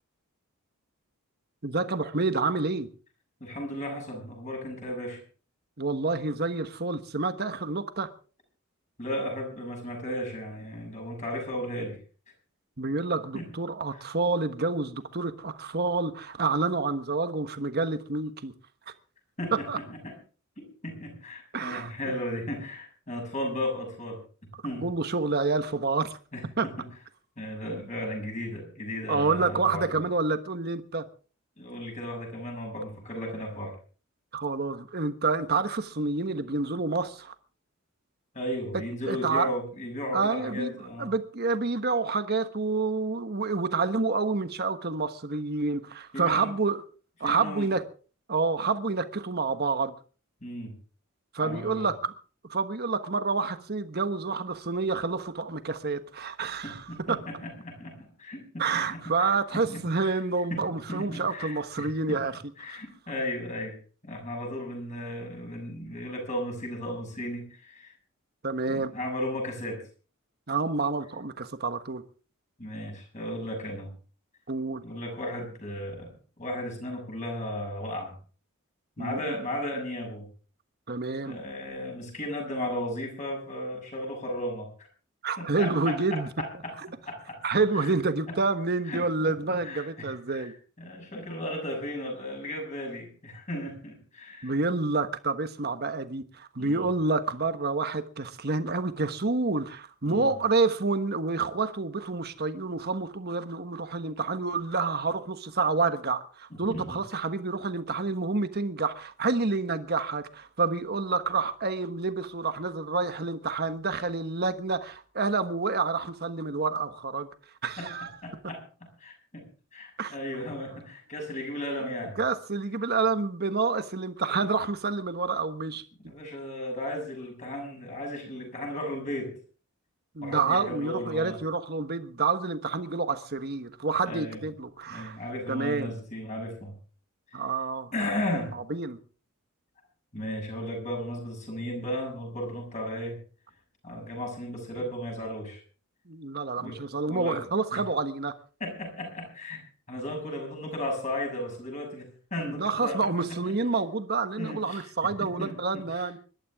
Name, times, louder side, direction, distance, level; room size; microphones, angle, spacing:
voice 1, 1.6-2.9 5.8-8.1 12.8-18.5 19.5-19.8 21.5-22.1 24.8-26.2 26.6-26.7 27.7-27.8 29.1-31.1 34.3-37.3 39.1-39.5 40.1-40.7 41.0-46.8 47.2-47.8 48.3-49.9 51.3-52.1 52.5-57.2 58.6-62.4 62.7-62.8 68.4-68.9 70.5-72.0 74.5-74.8 79.0-79.4 80.9-81.4 85.2-86.3 87.4-90.5 94.4-117.3 117.6-118.1 120.0-120.2 121.8-121.9 122.2-125.8 130.1-135.2 135.5-135.9 137.3-137.9 138.7-139.0 146.1-148.3 152.4-156.2, right 4 dB, 45° right, 1.3 m, -28 dB
voice 2, 3.4-5.2 9.0-12.0 13.3-13.5 13.9-14.0 19.4-20.1 20.6-24.2 24.6-24.9 26.3-26.9 27.4-29.9 31.6-33.7 38.3-41.1 46.1-46.5 47.2-47.7 50.4-50.7 51.4-51.9 56.4-60.2 60.5-60.6 60.9-62.2 62.6-63.8 64.0-68.0 68.7-69.9 72.6-73.9 74.8-78.2 79.0-80.3 81.2-84.9 85.4-87.4 87.7-87.9 88.3-88.4 88.8-89.3 89.6-94.5 96.6-96.9 100.0-100.3 106.5-107.0 117.8-117.9 118.2-119.4 119.7-122.2 126.0-129.4 130.2-131.4 134.0-134.4 134.9-136.8 137.3-137.4 137.9-138.5 140.1-143.2 143.8-145.6 146.6-146.8 147.1-147.4 147.7-147.8 148.6-153.5 154.4-154.9 155.2-156.2, left 1 dB, 35° left, 6.6 m, -35 dB
25.5 x 12.0 x 3.6 m
head